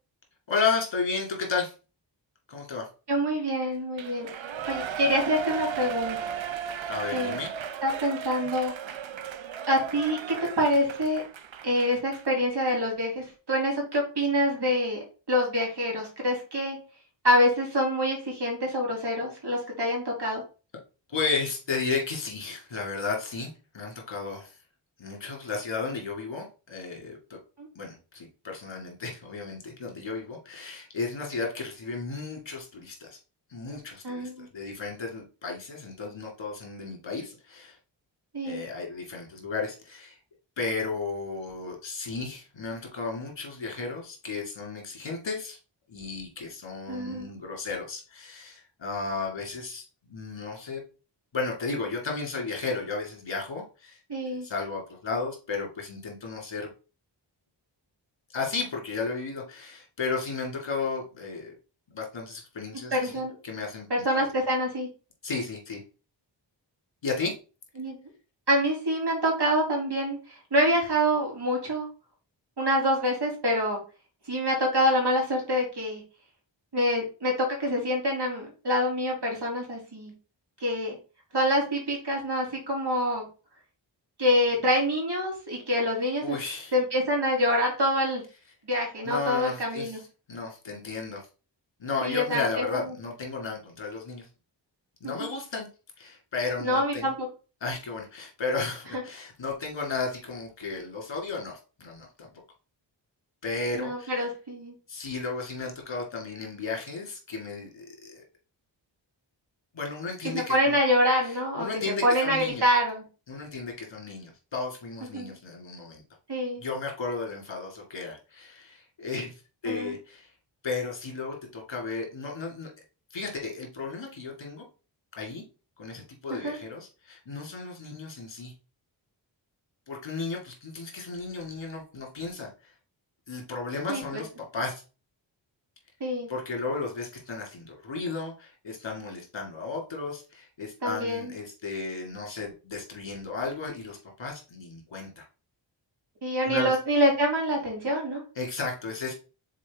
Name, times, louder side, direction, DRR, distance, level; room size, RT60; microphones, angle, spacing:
voice 1, 0.5-1.7 2.5-2.9 6.9-7.5 21.1-24.5 25.0-27.4 27.8-33.2 33.5-37.8 38.4-40.2 40.6-45.6 45.9-50.8 51.3-56.7 58.3-61.5 61.9-64.3 65.2-65.8 67.0-67.3 86.2-86.7 89.0-90.0 90.3-91.2 91.8-94.3 95.0-95.7 96.0-97.1 97.6-102.3 103.4-104.1 104.9-108.2 109.7-110.8 111.2-112.7 113.3-116.0 116.6-119.3 119.6-120.3 120.6-122.7 123.1-124.6 125.2-125.4 125.8-128.5 129.9-132.5 133.3-134.8 136.3-145.2 146.4-146.8 148.4-149.1, left 4 dB, 70° left, 0 dB, 2.3 m, -34 dB
voice 2, 3.1-4.3 4.7-6.3 7.1-7.4 7.8-8.7 9.7-11.2 11.6-16.8 17.2-20.4 27.6-27.7 34.0-34.5 38.3-38.6 46.9-47.3 54.1-54.5 62.9-63.3 63.9-64.9 67.8-68.0 68.5-71.9 72.6-73.8 74.3-76.0 76.7-80.1 80.6-81.0 81.3-83.3 84.2-86.4 86.7-88.2 88.7-90.0 92.0-92.9 95.0-95.3 96.6-97.3 98.9-99.0 103.7-104.7 110.5-113.0 115.1-115.3 116.3-116.6 119.6-120.0 126.3-126.6 133.9-134.2 136.0-136.3 140.8-141.3 146.2-148.2, equal, 60° right, -1 dB, 3.0 m, -26 dB
Shout / Cheering, 3.9-12.3 12.7-12.8, right 8 dB, 80° right, 0.7 m, -36 dB
6.5 x 4.2 x 3.5 m, 0.34 s
wide cardioid pair, 70°, 46 cm